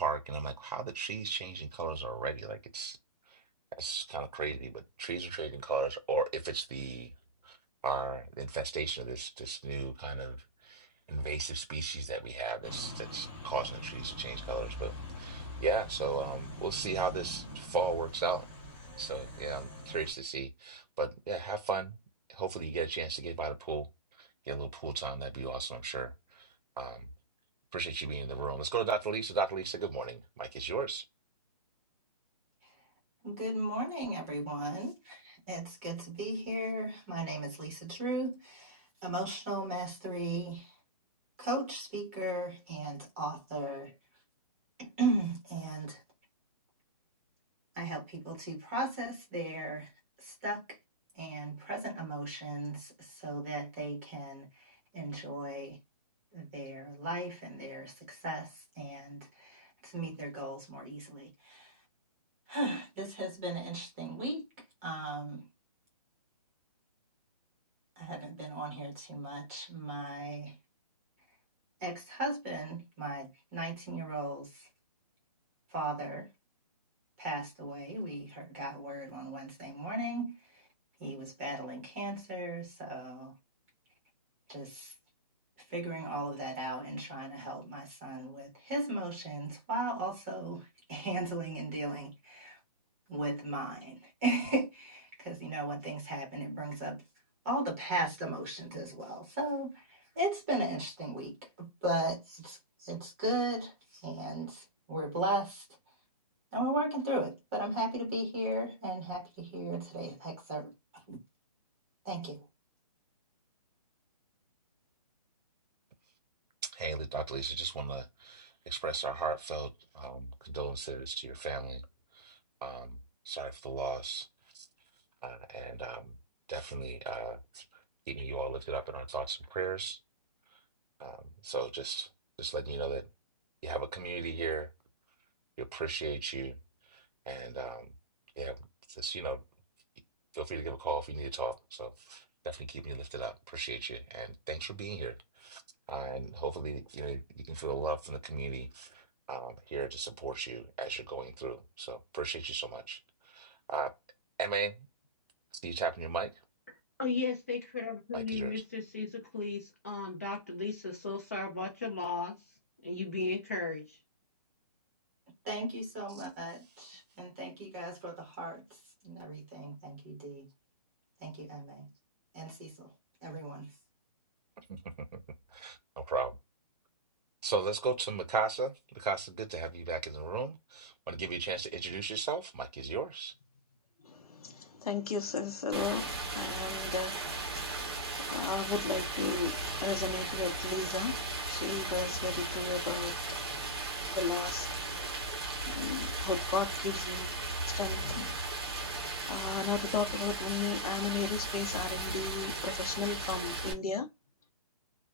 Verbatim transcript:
park, and I'm like, how the trees changing colors already? Like it's that's kind of crazy. But trees are changing colors, or if it's the our infestation of this this new kind of invasive species that we have that's that's causing the trees to change colors. But yeah, so um, we'll see how this fall works out. So yeah, I'm curious to see. But yeah, have fun. Hopefully you get a chance to get by the pool, get a little pool time. That'd be awesome, I'm sure. Um, appreciate you being in the room. Let's go to Doctor Lisa. Doctor Lisa, good morning. Mike is yours. Good morning, everyone. It's good to be here. My name is Lisa Drew, emotional mastery coach, speaker, and author. And I help people to process their stuck and present emotions so that they can enjoy their life and their success and to meet their goals more easily. This has been an interesting week. Um, I haven't been on here too much. My ex-husband, my nineteen-year-old's father, passed away. We heard, got word on Wednesday morning. He was battling cancer, so just figuring all of that out and trying to help my son with his emotions while also handling and dealing with mine. Because, you know, when things happen, it brings up all the past emotions as well. So it's been an interesting week, but it's, it's good, and we're blessed, and we're working through it. But I'm happy to be here and happy to hear today's excerpt. Thank you. Hey, Doctor Lisa, just want to express our heartfelt um, condolences to your family. Um, sorry for the loss, uh, and um, definitely uh, keeping you all lifted up in our thoughts and prayers. Um, so just just letting you know that you have a community here. We appreciate you, and um, yeah, just you know, feel free to give a call if you need to talk. So definitely keeping you lifted up. Appreciate you, and thanks for being here. Uh, and hopefully, you know, you can feel the love from the community um, here to support you as you're going through. So appreciate you so much. Uh, M A, see you tapping your mic. Oh, yes, thank you for the opportunity, Mister Caesar Cleese. Um, Doctor Lisa, so sorry about your loss, and you be encouraged. Thank you so much. And thank you guys for the hearts and everything. Thank you, Dee. Thank you, M A. And Cecil, everyone. No problem. So let's go to Mikasa. Mikasa, good to have you back in the room. Want to give you a chance to introduce yourself. Mic is yours. Thank you, Cecil. And uh, I would like to resonate with Lisa. She was very clear about the loss and how God gives you strength. Uh, now to talk about me, I'm an aerospace R and D professional from India.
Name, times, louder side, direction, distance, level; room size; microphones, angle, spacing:
voice 1, 0.0-3.0 3.3-3.4 3.8-7.1 7.4-7.6 7.8-10.4 10.6-18.5 19.0-22.0 22.3-23.9 24.2-26.5 26.8-27.1 27.7-31.0 116.6-121.8 122.1-123.0 123.3-124.3 124.5-124.7 125.2-126.2 126.5-127.6 128.1-130.0 131.0-131.2 131.4-132.1 132.4-133.0 133.6-134.7 135.6-136.6 136.9-137.9 138.4-138.6 138.9-139.4 140.3-145.6 145.9-153.0 153.2-153.9 154.4-154.9 155.6-156.3 158.1-158.5 174.6-174.8 175.1-175.2 175.5-176.4 177.4-183.3, right 4 dB, 75° right, 0.6 m, -36 dB
sound 1, 12.6-20.1, left 1 dB, 5° left, 0.9 m, -44 dB
voice 2, 33.2-40.7 41.4-43.9 44.8-46.0 47.7-49.9 50.2-50.8 51.1-55.8 56.3-61.7 62.5-64.4 64.8-65.5 68.0-70.5 71.8-74.7 75.7-76.3 77.2-80.6 81.0-83.3 84.5-84.9 85.7-92.6 93.1-97.0 97.4-105.6 106.5-111.2 112.0-112.4 165.4-170.5 171.2-171.9 172.3-172.9 173.2-173.7, right 1 dB, 20° right, 1.1 m, -37 dB
voice 3, 157.0-162.4 162.8-164.0, left 4 dB, 25° left, 0.4 m, -35 dB
voice 4, 184.3-187.3 187.6-191.2 191.5-193.4 194.1-194.7 195.7-197.3 197.7-198.3 199.3-204.1, left 5 dB, 65° left, 0.7 m, -35 dB
Stream, 185.7-203.7, right 2 dB, 40° right, 0.7 m, -36 dB
2.6 x 2.2 x 2.2 m
hypercardioid pair, 170°, 21 cm